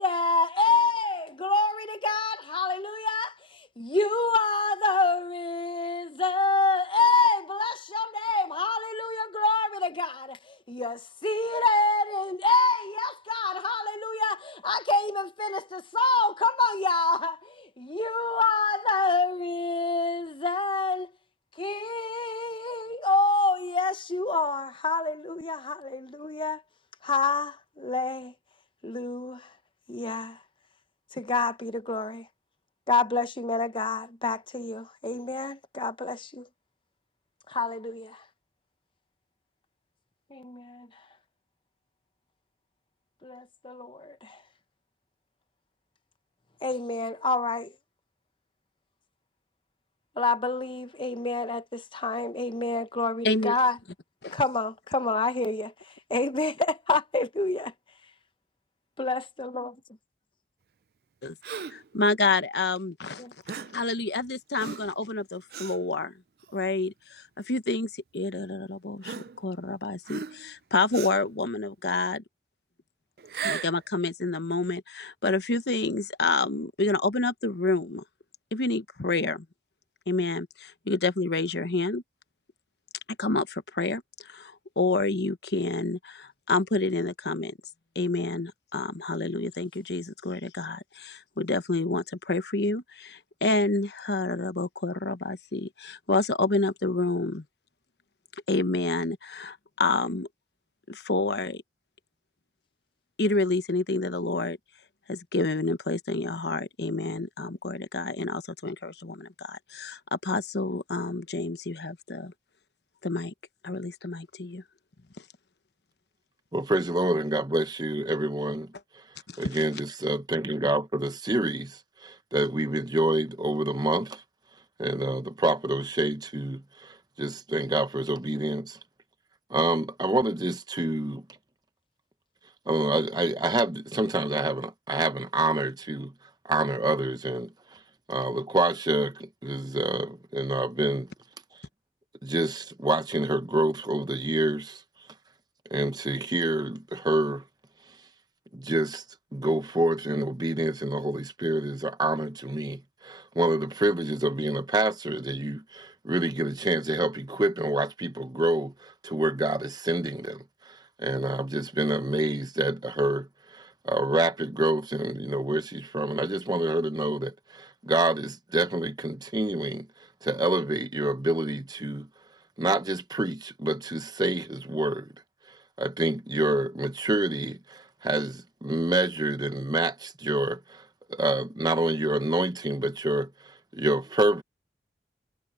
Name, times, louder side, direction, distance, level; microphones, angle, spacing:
voice 1, 0.0-3.3 3.8-21.1 21.6-26.6 27.0-28.3 28.8-29.5 29.9-30.4 31.1-32.3 32.9-36.5 37.5-38.2 40.3-40.9 43.2-44.4 46.6-47.7 50.2-53.8 54.3-55.7 56.1-57.7 59.0-59.8 63.2-63.3, left 3 dB, 30° left, 0.9 m, -27 dB
voice 2, 53.2-53.5 54.2-54.4 61.2-61.3 61.7-63.2 63.7-66.1 66.5-72.2 73.4-78.0 78.5-79.4 80.1-82.0 83.2-84.0 84.3-87.5 87.9-97.4 98.5-100.3 100.9-101.6 103.2-104.6 105.1-112.3 113.0-113.3 113.6-114.6 119.3-119.6, left 3 dB, 75° left, 1.1 m, -28 dB
Gasp, 61.4-61.9 63.5-63.8 64.6-64.9 65.5-65.8 66.5-66.7 67.7-67.8 69.0-69.7 70.1-70.5 70.9-71.3 73.2-73.8, right 6 dB, 60° right, 0.4 m, -36 dB
voice 3, 116.5-118.7 118.9-119.0 119.4-124.2 124.8-128.8 129.5-131.2 132.7-136.1 136.4-137.8 138.1-141.1 141.5-141.6 142.2-144.8 145.7-147.4 148.5-149.0 149.3-169.9 170.2-172.1 172.6-175.1 175.5-184.4, right 1 dB, 25° right, 0.8 m, -27 dB
head